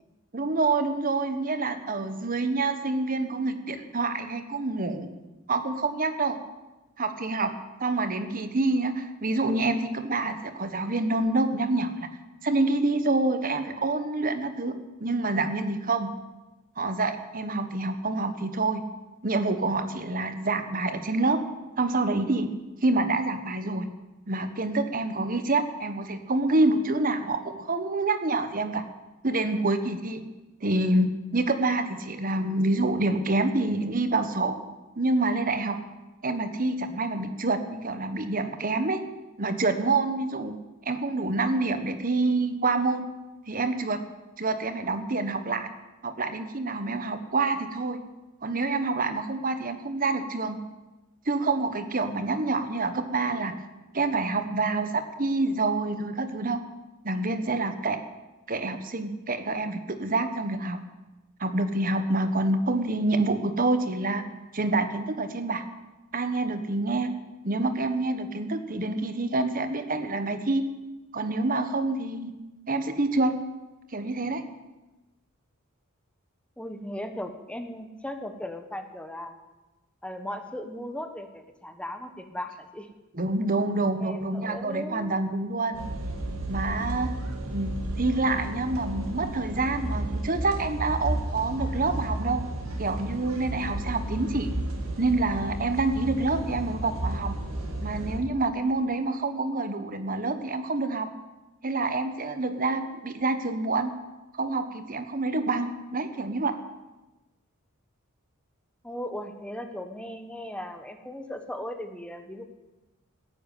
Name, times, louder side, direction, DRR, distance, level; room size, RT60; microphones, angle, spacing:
voice 1, 0.3-5.1 5.5-6.4 7.0-7.5 7.8-12.1 12.4-14.7 15.0-16.1 16.8-18.8 19.2-21.4 21.8-22.5 22.8-23.9 24.3-28.8 29.2-30.2 30.6-34.6 35.0-35.8 36.2-39.0 39.4-40.6 40.8-43.1 43.5-44.0 44.4-45.7 46.0-48.0 48.4-50.6 51.3-53.5 53.9-56.6 57.0-58.0 58.5-60.8 61.4-64.2 64.5-65.6 66.1-67.1 67.4-70.6 71.1-72.3 72.7-73.4 73.9-74.4 83.1-85.8 86.5-87.2 87.5-87.7 88.0-92.4 92.8-94.5 95.0-97.3 97.8-101.1 101.6-103.9 104.3-106.6, right 2 dB, 40° right, 10 dB, 1.2 m, -27 dB
voice 2, 76.6-79.4 80.0-82.9 83.7-85.1 108.8-112.4, left 1 dB, 5° left, 7 dB, 1.2 m, -37 dB
sound 1, 85.7-98.2, right 1 dB, 90° right, 2.9 m, -33 dB
15.5 x 10.0 x 9.3 m, 1.1 s
head